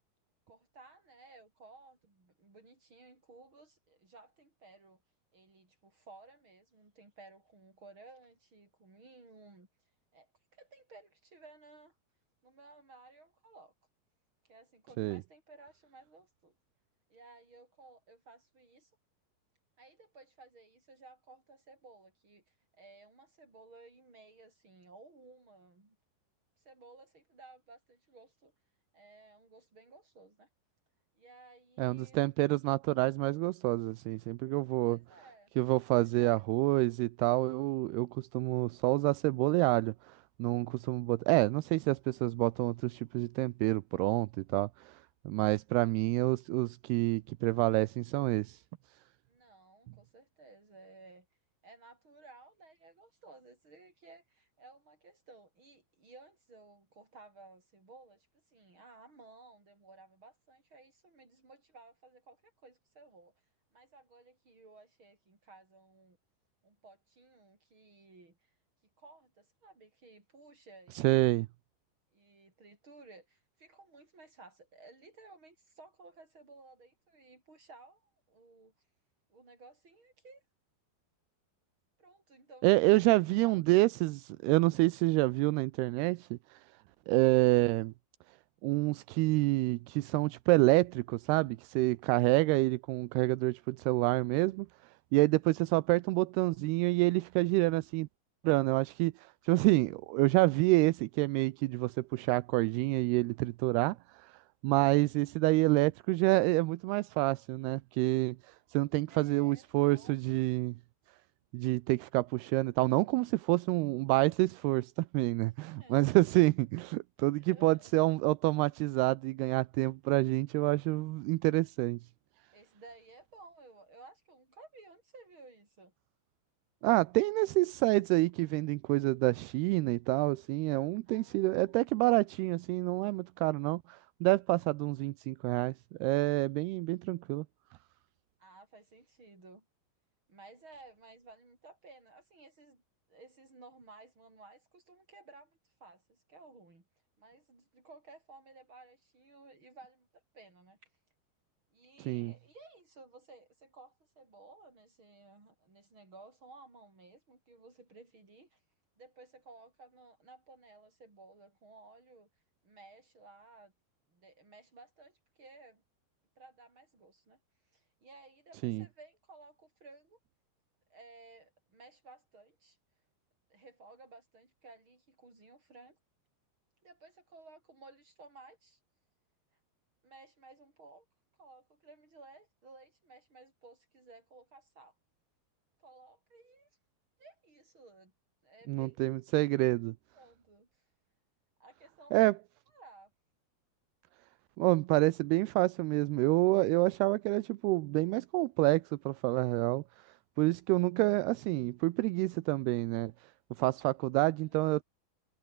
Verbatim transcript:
cortar, né? Eu corto bonitinho em cubos, já tempero ele, tipo, fora mesmo. Tempero com corante, cominho, é, qualquer tempero que tiver na, no meu armário eu coloco. Que é assim, quanto mais Sei. tempero eu acho mais gostoso. E aí eu, eu faço isso. Aí depois de fazer isso eu já corto a cebola, que é uma cebola e meia, assim, ou uma. Cebola sempre dá bastante gosto, é um gosto bem gostoso, né? E É um dos aí, temperos naturais mais gostosos, assim. Sempre que eu vou, pois é, que eu vou fazer arroz e tal, eu, eu costumo só usar cebola e alho. Não costumo botar. É, não sei se as pessoas botam outros tipos de tempero pronto e tal. Mas pra mim, os, os que, que prevalecem são esses. não, com certeza, é, é natural, né, e é gostoso, esse aqui é, é uma questão. E, e antes eu cortava a cebola, tipo assim, ah, a mão demorava bastante, aí isso me desmotivava a fazer qualquer coisa com cebola. Mas agora que eu achei aqui em casa um, um potinho que, que corta, sabe, que puxa e Sei. e tritura, ficou muito mais fácil. É literalmente só colocar a cebola lá dentro e puxar o, o negocinho aqui, pronto. Então É, eu já vi um facilita. desses, eu não sei se você já viu na internet, é, uns que, que são tipo elétricos, sabe? Que você carrega ele com um carregador tipo de celular mesmo, e aí depois você só aperta um botãozinho e ele fica girando assim, triturando. Eu acho que, tipo assim, eu já vi esse que é meio que de você puxar a cordinha e ele triturar, mas esse daí elétrico já é é muito mais fácil, né? Porque você não tem que fazer o É, esforço nossa. de de ter que ficar puxando e tal. Não como se fosse um, um baita esforço também, né? Mas assim, tudo que pode ser au- automatizado e ganhar tempo pra gente, eu acho interessante. Esse daí é bom. Eu, eu acho que eu nunca vi. Onde você viu isso? Ah, tem nesses sites aí que vendem coisas da China e tal, assim, é um utensílio, é até que Ah, baratinho, assim, não é muito caro, não. Deve passar de uns vinte e cinco reais. É bem, bem tranquilo. ah, faz sentido. Mas é, mas vale muito a pena. Assim, esses, esses normais manuais costumam quebrar muito fácil, isso que é o ruim. Mas de qualquer forma ele é baratinho e vale muito a pena, né? E, Sim. e é isso, você, você corta a cebola nesse, nesse negócio, ou a mão mesmo, o que você preferir. Depois você coloca no- na panela a cebola com óleo, mexe lá, de- mexe bastante, porque é pra dar mais gosto, né? E aí depois você Sim. vem, coloca o frango, é, mexe bastante, refoga bastante, porque é ali que cozinha o frango. Depois você coloca o molho de tomate, mexe mais um pouco, coloca o creme de leite, leite mexe mais um pouco se quiser colocar sal. Coloca e é isso. É Não bem tem muito segredo. pronto. A questão mesmo É, é preparar. bom, me parece bem fácil mesmo. Eu, eu achava que era, tipo, bem mais complexo, pra falar a real. Por isso que eu nunca, assim, por preguiça também, né? Eu faço faculdade, então eu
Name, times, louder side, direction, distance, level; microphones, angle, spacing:
voice 1, 0.5-5.0 5.3-9.7 10.1-11.9 12.4-13.7 14.5-16.5 17.1-18.9 19.8-26.0 26.6-28.5 28.9-30.5 31.1-32.2 34.8-35.5 36.0-36.5 49.3-51.3 51.6-63.3 63.7-66.2 66.6-68.5 69.0-71.4 72.1-78.7 79.3-80.4 82.0-83.9 109.1-110.4 115.6-116.2 117.4-117.9 122.5-125.9 131.1-131.8 138.4-139.7 140.3-142.8 143.1-146.9 147.2-150.8 151.7-158.6 159.0-162.3 162.6-163.7 164.1-165.8 166.4-167.4 167.7-170.2 170.9-172.8 173.5-176.0 176.8-178.8 180.0-181.1 181.4-184.9 185.8-186.7 187.2-188.1 188.4-189.0 190.1-190.8 191.6-192.3 192.7-193.1 204.4-204.6, right 3 dB, 25° right, 7.2 m, -56 dB
voice 2, 31.8-35.0 35.6-48.6 70.9-71.5 82.6-86.6 87.1-87.9 88.6-94.7 95.1-98.1 98.4-110.8 111.5-122.0 126.8-135.7 136.0-137.5 152.0-152.3 168.6-168.8 188.7-189.9 192.1-192.3 194.6-199.8 200.4-203.1 203.6-204.8, right 21 dB, 80° right, 2.4 m, -28 dB
omnidirectional pair, 5.1 m